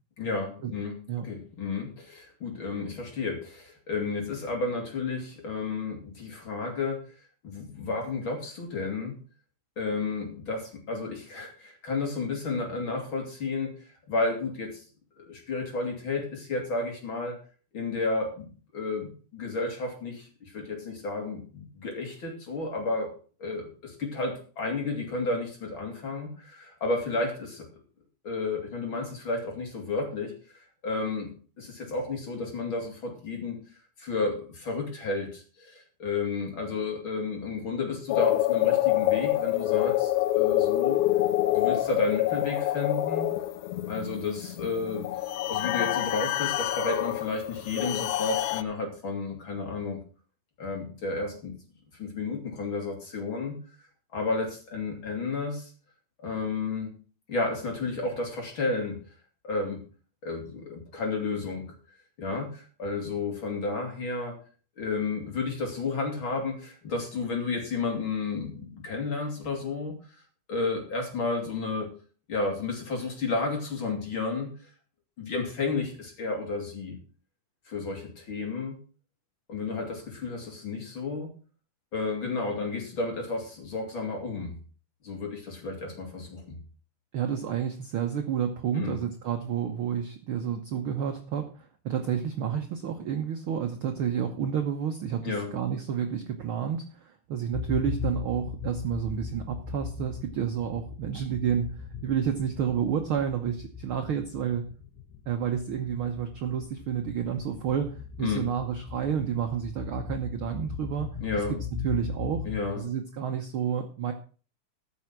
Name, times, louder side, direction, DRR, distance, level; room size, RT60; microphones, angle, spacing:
voice 1, 0.2-1.0 1.2-7.0 7.4-9.2 9.8-13.7 14.1-14.8 15.2-17.4 17.7-20.3 20.5-23.1 23.4-27.7 28.2-30.3 30.8-31.3 31.6-33.6 34.0-41.0 41.5-43.3 43.9-45.1 45.5-50.0 50.6-51.5 52.0-53.6 54.1-55.7 56.2-56.9 57.3-59.0 59.4-59.8 60.2-61.7 62.2-64.4 64.8-70.0 70.5-71.9 72.3-74.5 75.2-77.0 77.7-78.8 79.5-81.3 81.9-84.5 85.0-86.6 88.8-89.0 95.2-95.5 108.2-108.4 111.2-111.5 112.5-112.8, left 3 dB, 40° left, 2 dB, 3.5 m, -32 dB
sound 1, 38.1-48.6, left 14 dB, 90° left, 2.2 m, -26 dB
voice 2, 87.1-101.7 102.0-104.7 105.3-111.1 111.5-111.6 111.8-112.4 112.7-114.1, right 8 dB, 65° right, 5 dB, 1.4 m, -30 dB
Alien Drone - Deep oscillating bass, 97.5-113.2, left 6 dB, 70° left, 2.4 m, -38 dB
14.0 x 6.3 x 6.0 m, 0.39 s
omnidirectional pair, 3.5 m